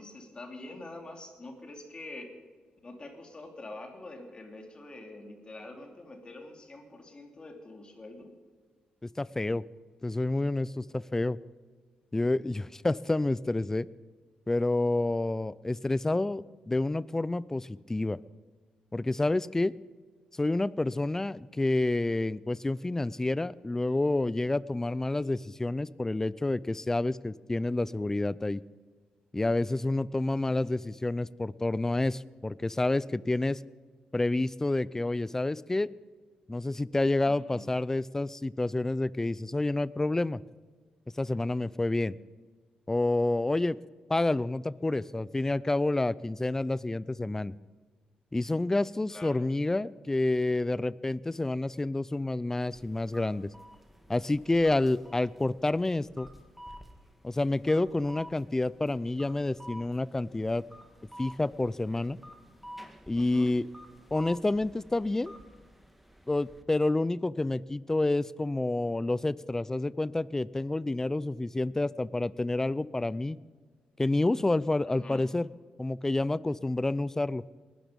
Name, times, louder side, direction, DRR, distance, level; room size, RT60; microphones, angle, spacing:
voice 1, 0.0-2.3 2.8-8.3 30.5-30.7 37.2-37.6 49.1-49.4 63.1-63.5 74.8-75.2, left 2 dB, 35° left, 4 dB, 3.1 m, -45 dB
voice 2, 9.0-9.6 10.0-11.4 12.1-13.9 14.5-18.2 18.9-19.7 20.4-28.6 29.3-33.6 34.1-35.9 36.5-40.4 41.2-42.1 42.9-43.8 44.1-47.5 48.3-53.5 54.1-56.3 57.2-60.6 61.2-62.2 63.1-63.7 64.1-65.3 66.3-73.4 74.0-75.5 75.8-77.4, left 2 dB, 15° left, 21 dB, 0.5 m, -29 dB
sound 1, 52.7-66.6, equal, 5° right, 1.9 m, -51 dB
20.0 x 12.5 x 5.3 m, 1.5 s
cardioid pair, 75°, 3 cm